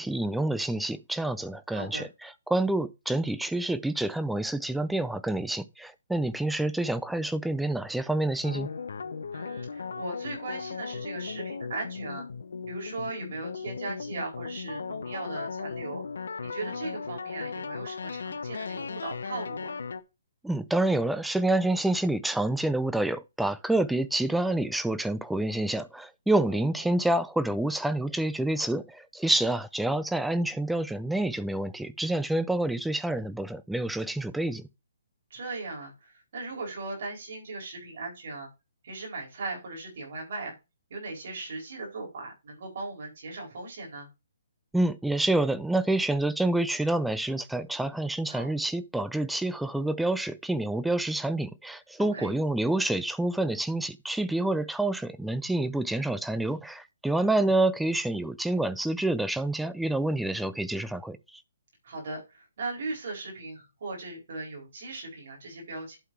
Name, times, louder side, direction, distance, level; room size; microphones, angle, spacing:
voice 1, 0.0-8.7 20.4-34.7 44.7-61.2, right 2 dB, ahead, 0.3 m, -28 dB
voice 2, 1.7-2.1 9.3-12.2 12.7-16.0 16.4-19.7 26.5-27.0 35.3-38.5 38.8-40.5 40.9-44.1 48.3-48.5 52.0-52.3 57.2-57.4 61.8-66.0, right 3 dB, 45° right, 4.2 m, -38 dB
sound 1, 8.4-20.0, left 5 dB, 85° left, 1.1 m, -37 dB
11.5 x 4.0 x 4.6 m
hypercardioid pair, 175°, 0 cm